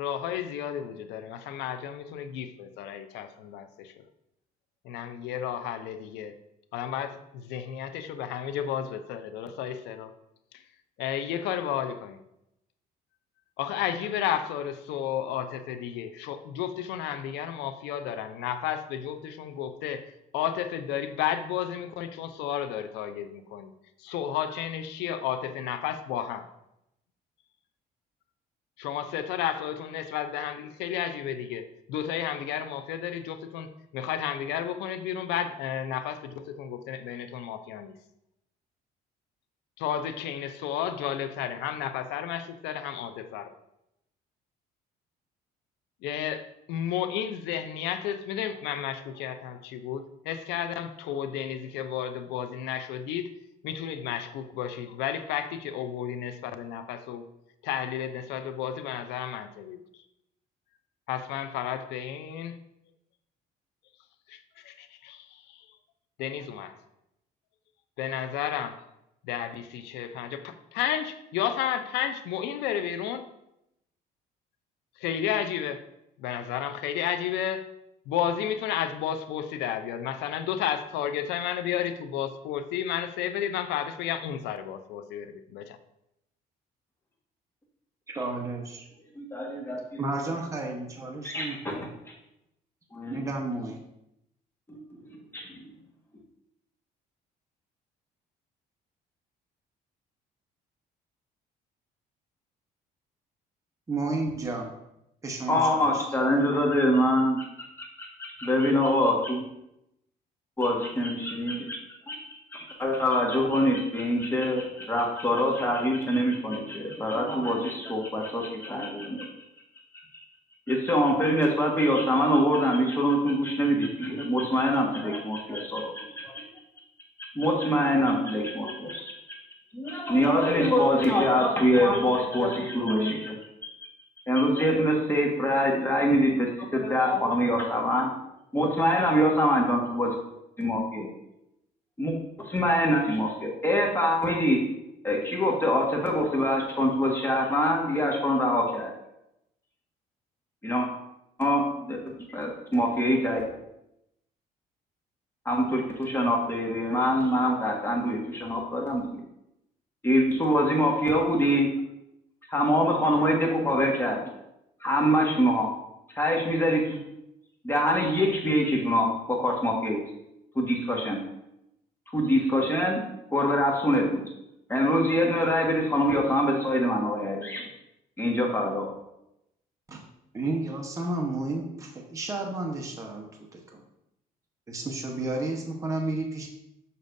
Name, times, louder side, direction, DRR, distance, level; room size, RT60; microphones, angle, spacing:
voice 1, 0.0-4.0 4.8-6.4 6.7-10.1 10.5-10.6 11.0-12.2 13.6-23.7 24.0-26.5 28.8-37.9 39.8-43.5 46.0-53.3 53.6-57.3 57.6-59.8 61.1-62.6 64.3-65.7 66.2-66.8 68.0-68.8 69.2-73.3 75.0-75.8 76.2-77.7 78.1-85.8, left 10 dB, 90° left, 10 dB, 0.5 m, -32 dB
voice 2, 88.1-88.8 90.0-91.9 93.1-93.8 103.9-104.7 105.2-106.0 179.9-180.1 180.3-183.8 184.7-186.5, right 2 dB, 20° right, 0 dB, 1.0 m, -32 dB
voice 3, 89.1-90.0 91.2-91.7 92.9-93.2 94.7-94.8 95.1-95.5 105.5-109.5 110.6-111.8 112.1-112.2 112.5-119.3 120.7-126.4 127.2-129.4 129.7-133.3 134.3-138.1 138.5-140.1 140.6-141.1 142.0-144.6 145.0-148.9 150.6-150.9 151.4-152.0 152.3-153.4 155.4-159.2 160.0-161.7 162.5-164.2 164.8-165.7 166.1-167.0 167.6-170.0 170.6-171.2 172.1-173.0 173.3-174.2 174.7-177.7 178.2-178.9, equal, 15° left, -1 dB, 1.5 m, -25 dB
6.7 x 6.1 x 2.6 m, 0.83 s
cardioid pair, 110°, 17 cm